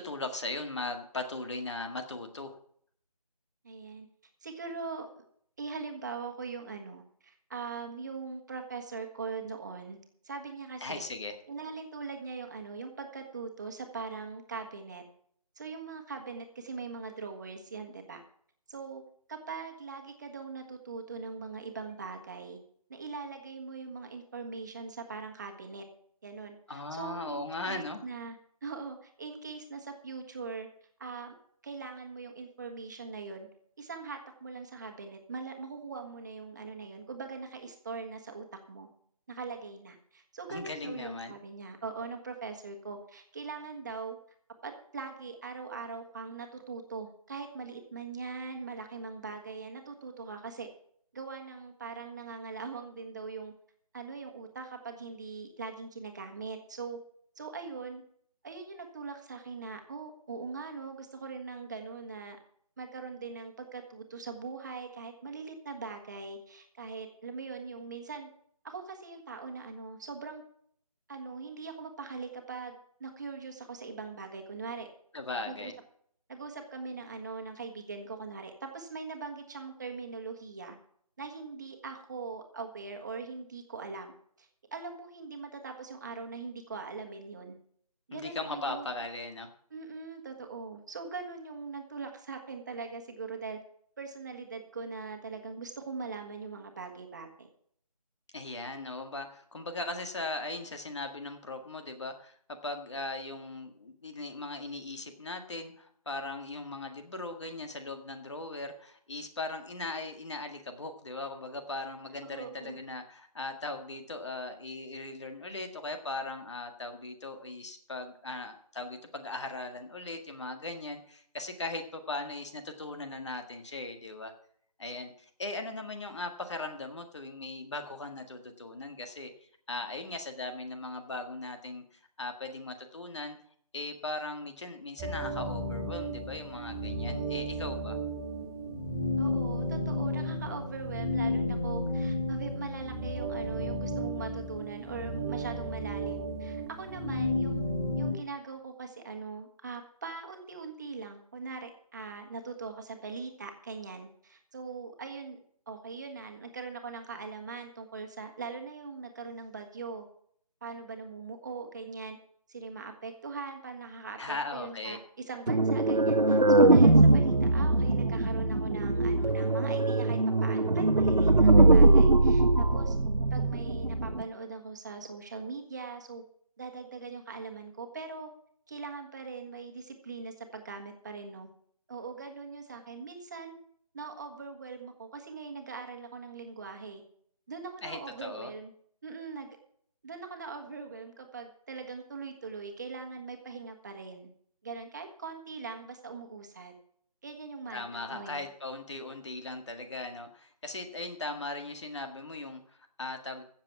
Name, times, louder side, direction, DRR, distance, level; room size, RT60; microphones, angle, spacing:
voice 1, 0.0-2.6 10.8-11.3 26.7-28.0 40.5-41.3 75.1-75.7 88.1-89.5 98.3-124.3 124.8-125.1 125.4-129.3 129.7-133.4 133.7-138.0 164.2-165.0 187.8-188.5 197.7-203.4, left 2 dB, 45° left, 6 dB, 1.8 m, -38 dB
voice 2, 3.6-4.1 4.4-5.1 5.6-10.0 10.2-11.0 11.5-15.0 15.5-18.2 18.7-19.0 19.3-22.6 22.9-25.8 26.2-28.4 28.6-30.7 31.0-31.3 31.6-33.5 33.8-38.9 39.3-44.2 44.6-50.7 51.1-53.5 53.9-57.0 57.4-58.0 58.4-62.4 62.8-68.3 68.6-70.4 71.1-74.9 75.5-75.7 76.3-80.8 81.2-84.1 84.4-87.6 88.1-88.9 89.7-93.6 94.0-97.5 112.2-112.8 139.2-147.6 148.0-155.4 155.7-160.0 160.6-162.2 162.5-173.0 173.3-176.2 176.6-178.3 178.7-181.5 181.9-183.6 183.9-187.0 187.5-188.7 189.0-189.5 190.0-194.3 194.6-196.7 197.2-198.5, right 4 dB, 30° right, 4 dB, 1.6 m, -41 dB
sound 1, 135.0-148.1, left 1 dB, 5° right, 3.0 m, -33 dB
sound 2, 165.5-174.2, right 2 dB, 85° right, 1.2 m, -22 dB
15.5 x 7.4 x 6.0 m, 0.62 s
figure-of-eight pair, 160°, 20 cm